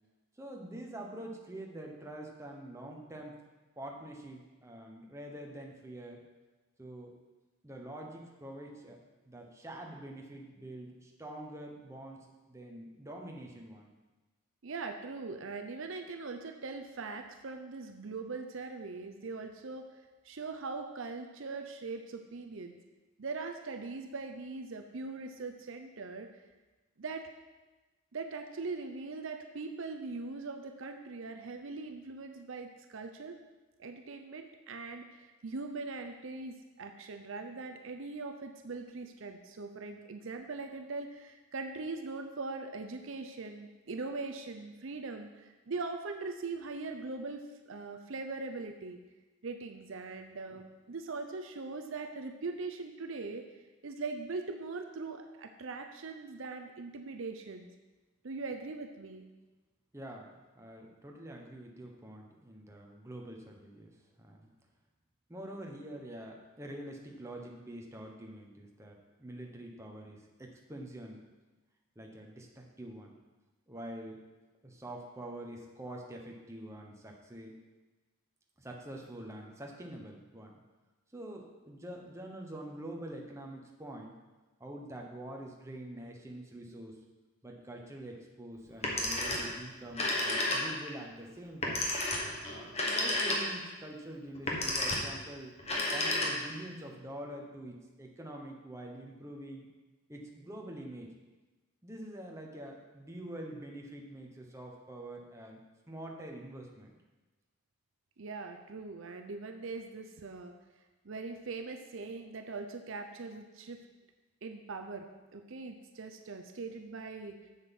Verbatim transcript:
So this approach creates the trust and long-term partnership um, rather than fear. So the logic provides uh, that shared benefit build stronger bonds than domination one. Yeah, true. And even I can also tell facts from these global surveys. They also show how culture shapes opinions. There are studies by these uh, Pew Research Center that that actually reveal that people views of the country are heavily influenced by its culture, entertainment, and humanitarian action rather than any of its military strengths. So, for example, I can tell countries known for education, innovation, freedom, they often receive higher global uh, flavorability ratings, and uh, this also shows that reputation today is like built more through attractions than intimidations. Do you agree with me? Yeah, I totally agree with your point in the global surveys. And moreover, here, yeah, a realistic logic-based argument is that military power is expensive and like a destructive one, while soft power is cost-effective and success, successful and sustainable one. So, jour- journals on global economics point out that war is drain nations' resource, but cultural expose and economic income usable at the same time. Uh, South Asian cultural industry, for example, contribute billions of dollars to its economic while improving its global image. This is a, like a dual benefit makes a soft power and smarter investment. Yeah, true. And even there's this uh, very famous saying that also captures the shift in power. Okay, it's just uh, stated by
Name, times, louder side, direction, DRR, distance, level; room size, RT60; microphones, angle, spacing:
voice 1, 0.4-3.4 3.8-6.2 6.8-7.1 7.6-13.9 59.9-64.5 65.3-71.3 72.0-73.1 73.7-74.2 74.6-77.6 78.6-80.6 81.1-84.2 84.6-87.0 87.4-91.9 92.5-92.7 92.9-95.6 95.9-99.7 100.1-101.2 101.8-105.6 105.9-106.9, right 1 dB, 15° right, 0 dB, 1.1 m, -45 dB
voice 2, 14.6-22.8 23.2-26.3 27.0-27.3 28.1-33.4 33.8-49.0 49.4-53.5 53.8-57.7 58.2-59.2 108.2-110.5 111.0-113.8 114.4-117.5, right 3 dB, 60° right, 6 dB, 0.6 m, -41 dB
Telephone, 88.7-89.6 89.9-90.9 91.6-93.7 94.4-95.2 95.6-96.6, left 1 dB, 30° left, 1.4 m, -32 dB
7.5 x 7.3 x 5.9 m, 1.2 s
head